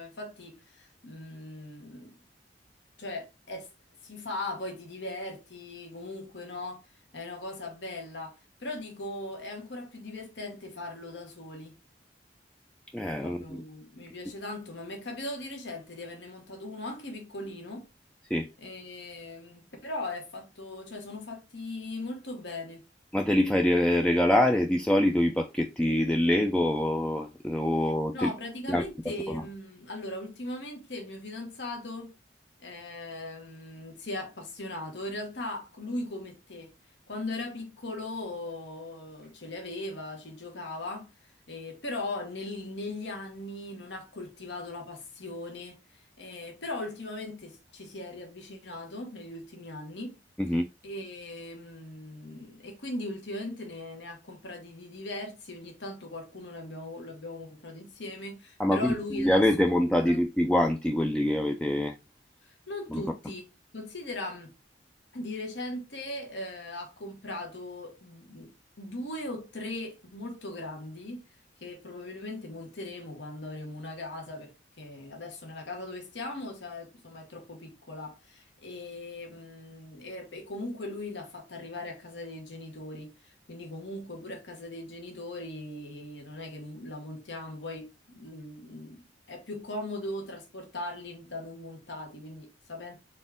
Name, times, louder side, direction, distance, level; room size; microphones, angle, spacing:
voice 1, 0.0-2.2 3.0-3.7 4.0-6.8 7.1-11.8 13.2-17.9 18.6-22.8 28.1-32.1 32.6-36.7 37.1-50.2 50.8-60.2 62.4-63.4 63.7-64.5 65.1-68.5 68.8-71.2 71.6-92.9, left 2 dB, 75° left, 1.4 m, -39 dB
voice 2, 12.9-13.4 18.3-18.5 23.1-28.3 28.7-28.8 29.3-29.4 50.4-50.7 58.6-61.9 62.9-63.0, left 1 dB, 5° left, 0.4 m, -25 dB
4.2 x 3.5 x 3.5 m
head